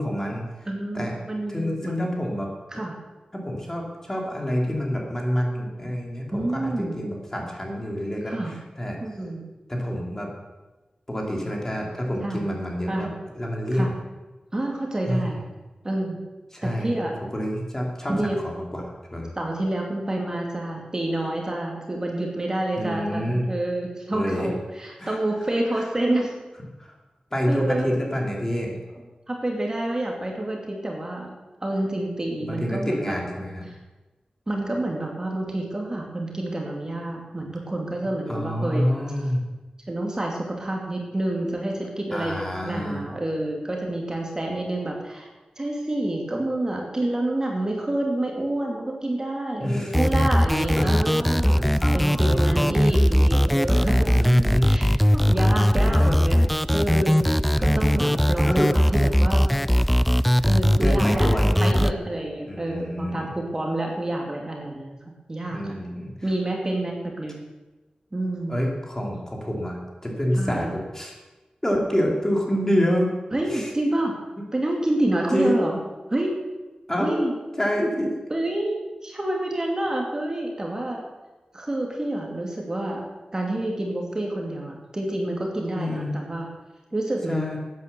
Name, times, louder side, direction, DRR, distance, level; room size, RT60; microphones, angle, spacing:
voice 1, 0.0-0.5 0.9-1.1 1.5-2.5 3.3-8.4 8.8-9.0 9.7-10.3 11.1-13.1 13.3-13.9 15.1-15.3 16.5-16.9 17.3-18.8 19.1-19.4 22.8-23.5 24.1-24.5 25.0-25.2 25.8-25.9 27.3-28.7 32.4-33.7 38.3-39.4 42.1-43.0 49.6-50.2 50.8-51.0 51.5-52.7 54.0-54.9 55.9-56.3 57.6-58.2 58.4-58.7 60.8-62.0 62.5-63.3 65.5-66.1 68.5-71.1 71.6-73.1 73.5-73.7 75.3-75.6 76.9-77.2 77.6-78.2 85.7-86.1 87.3-87.6, equal, 20° left, 0 dB, 3.0 m, -27 dB
voice 2, 0.7-2.2 2.7-2.9 6.3-7.0 8.2-8.5 9.0-9.4 12.2-12.5 12.9-13.1 13.7-13.9 14.5-15.4 15.8-16.2 16.6-17.1 18.1-18.4 19.4-26.3 27.5-27.9 29.3-33.1 33.7-33.8 34.5-38.8 39.9-45.3 45.6-54.3 54.6-56.4 56.7-57.2 57.6-59.5 60.5-61.3 61.6-64.9 65.3-65.7 66.2-67.4 68.1-68.6 70.4-70.7 73.3-74.1 74.5-75.8 76.1-76.3 77.0-77.3 78.3-81.0 81.5-83.0 83.3-86.5 86.9-87.6, right 1 dB, 25° right, 0 dB, 2.6 m, -28 dB
sound 1, 49.9-61.9, equal, 5° left, 0.4 m, -20 dB
13.0 x 9.7 x 6.9 m, 1.1 s
wide cardioid pair, 110°, 2 cm